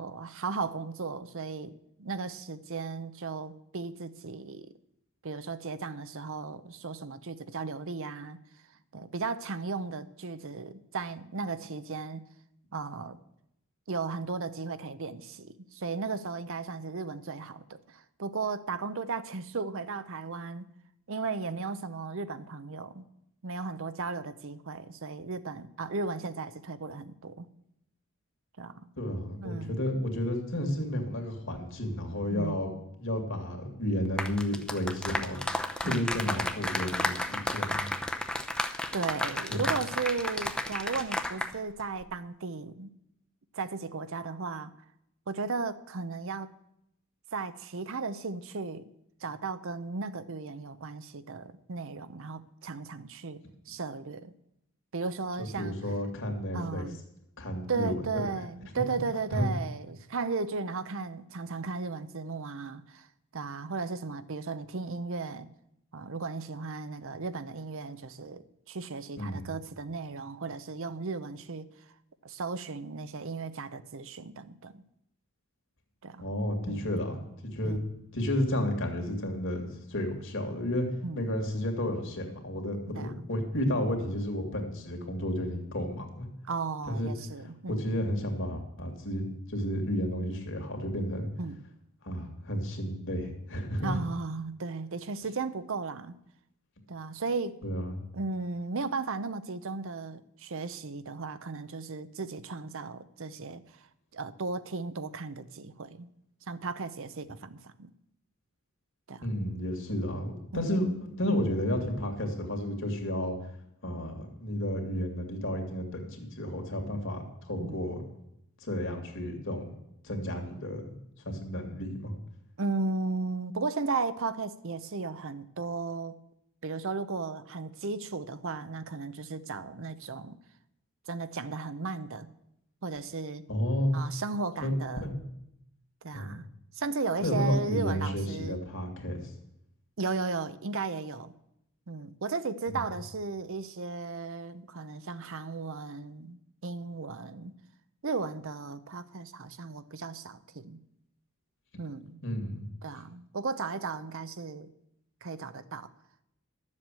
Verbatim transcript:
好好工作，所以那个时间就逼自己，比如说结账的时候说什么句子比较流利啊，对，比较常用的句子，在那个期间，呃，有很多的机会可以练习，所以那个时候应该算是日文最好的。不过打工度假结束回到台湾，因为也没有什么日本朋友，没有很多交流的机会，所以日本啊、呃、日文现在也是退步了很多。对啊，对啊，我觉得，嗯、我觉得真的是没有那个环境，然后要要把语言能力维持好，这个是蛮重要的事情。对，如果是如果你不是在当地，在自己国家的话，我觉得可能要在其他的兴趣找到跟那个语言有关系的内容，然后常常去涉猎，比如说像，比如说看 Netflix。嗯看对对对对对对对，看日剧，然后看常常看日文字幕啊，对啊，或者是什么，比如说你听音乐，呃，如果你喜欢那个日本的音乐，就是去学习它的歌词的内容，嗯、或者是用日文去搜寻那些音乐家的资讯等等。对啊。哦，的确啦，的确，的确是这样的感觉，是真的是最有效的，因为每个人时间都有限嘛。我的我的、啊、我遇到的问题就是我本职工作就已经够忙了。哦，但是我其实也很想把把自己就是语言东西学好，就变成嗯啊很心累。啊、哦，对，的确时间不够啦，对啊，所以对啊，嗯，没有办法那么集中的学习的话，可能就是自己创造这些呃多听多看的机会，像 Podcast 也是一个方法。对啊，嗯，也是啊，但是、嗯、但是我觉得要听 Podcast 的话，是不是就需要呃。你的语言能力到一定的等级之后，才有办法透过这样去这种增加你的算是能力吗？嗯，不过现在 Podcast 也是有很多，比如说如果很基础的话，那可能就是找那种真的讲得很慢的，或者是哦、呃、生活感的，对啊，甚至有一些日文老师的 Podcast， 有有有，应该也有。嗯，我自己知道的是一些可能像韩文、英文、日文的 podcast， 好像我比较少听。嗯嗯，对啊，不过找一找应该是可以找得到。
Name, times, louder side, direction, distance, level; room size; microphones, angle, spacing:
voice 1, 0.0-1.7 2.0-4.7 5.2-8.4 8.9-12.2 12.7-13.2 13.9-20.7 21.1-23.1 23.4-27.5 28.6-28.9 29.4-29.8 32.3-32.7 35.8-36.0 38.9-42.9 43.5-44.7 45.3-46.5 47.3-48.9 49.2-54.3 54.9-55.8 56.5-57.0 57.7-63.1 63.3-65.5 65.9-71.6 72.2-74.8 76.0-76.3 76.7-76.9 77.6-77.8 81.0-81.3 82.9-83.3 86.5-87.9 91.4-91.6 93.8-96.2 96.9-97.6 98.1-103.8 104.1-106.1 106.5-107.9 109.1-109.2 110.5-110.7 117.6-117.9 120.3-120.4 122.6-126.2 126.6-130.4 131.1-132.3 132.8-133.4 133.9-135.1 136.0-136.5 136.7-138.6 140.0-141.3 141.9-146.4 146.6-147.6 148.0-150.8 151.8-152.2 152.8-154.7 155.2-155.9, right 4 dB, 65° right, 0.7 m, -35 dB
voice 2, 29.0-32.7 33.0-35.4 35.8-37.9 39.5-39.6 55.4-56.8 57.4-58.3 59.3-59.5 69.2-69.5 76.2-77.8 78.1-80.8 81.1-86.3 86.9-87.1 87.4-89.2 89.5-91.3 92.0-94.0 97.6-98.0 109.2-113.3 113.8-118.0 118.6-119.6 120.0-121.0 121.3-122.1 133.5-134.0 134.6-134.7 135.0-135.2 136.1-136.4 137.2-139.2 142.7-142.8 152.2-152.7, left 1 dB, 60° left, 2.4 m, -32 dB
sound 1, 34.1-41.5 41.8-42.0, left 1 dB, 5° left, 0.7 m, -32 dB
12.0 x 7.6 x 7.6 m
head